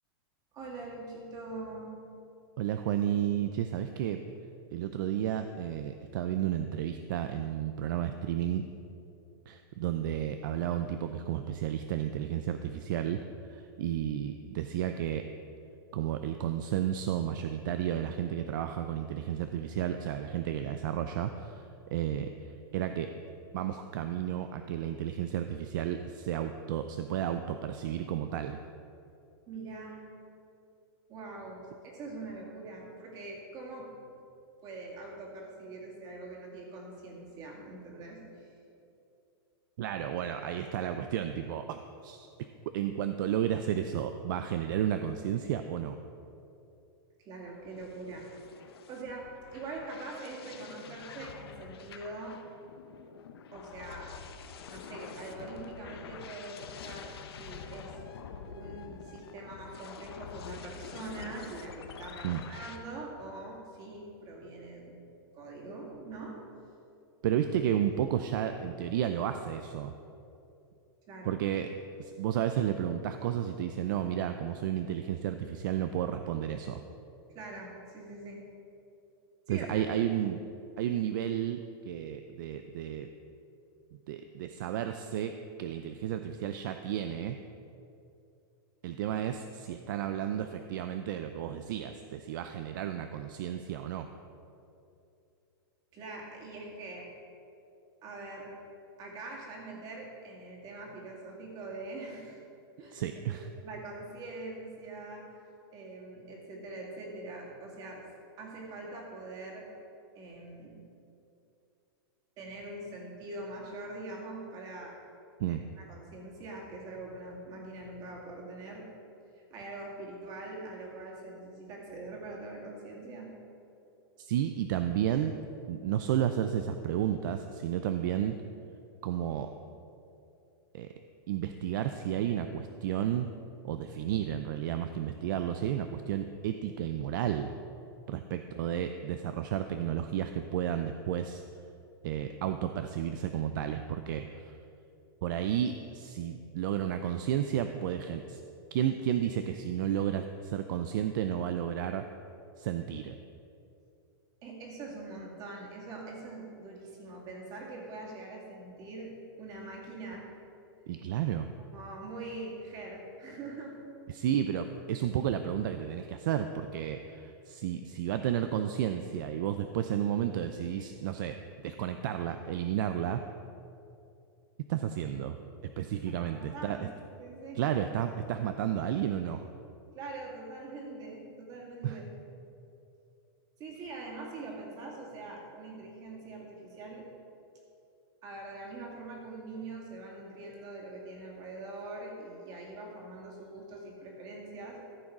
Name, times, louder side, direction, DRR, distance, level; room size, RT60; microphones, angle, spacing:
voice 1, 0.5-1.9 29.5-30.0 31.1-34.2 34.6-38.5 47.2-48.3 48.5-52.4 53.5-54.1 54.7-57.9 58.5-65.0 65.3-66.4 71.1-71.4 77.3-78.4 79.5-79.8 95.9-97.1 98.0-98.6 99.0-102.4 102.8-103.0 103.4-105.4 105.7-108.0 108.4-109.7 110.2-110.8 112.4-115.0 115.5-118.9 119.3-123.3 154.4-159.1 159.4-160.3 161.7-163.8 176.1-177.6 179.9-182.0 183.6-187.0 188.2-194.8, right 2 dB, 30° right, -2 dB, 2.3 m, -43 dB
voice 2, 2.6-4.2 4.7-8.7 9.5-13.2 13.5-15.3 15.9-22.3 22.7-23.1 23.5-28.6 39.8-42.3 42.7-46.0 62.2-62.4 67.2-69.9 71.2-71.7 72.0-76.8 79.5-80.4 80.8-83.1 84.1-87.4 88.8-94.1 102.9-103.5 115.4-115.6 124.2-125.4 125.7-128.4 129.0-129.5 130.7-130.9 131.3-133.3 133.6-137.5 138.1-141.4 142.0-144.5 145.2-148.4 148.7-152.0 152.6-153.2 160.9-161.5 164.1-171.4 171.6-173.2 174.7-175.4 175.6-176.9 177.5-179.4 181.8-182.0, right 10 dB, 55° right, 8 dB, 0.5 m, -32 dB
sound 1, 47.5-62.8, left 6 dB, 80° left, 0.9 m, -47 dB
14.5 x 6.3 x 4.7 m, 2.7 s
supercardioid pair, 155°, 13 cm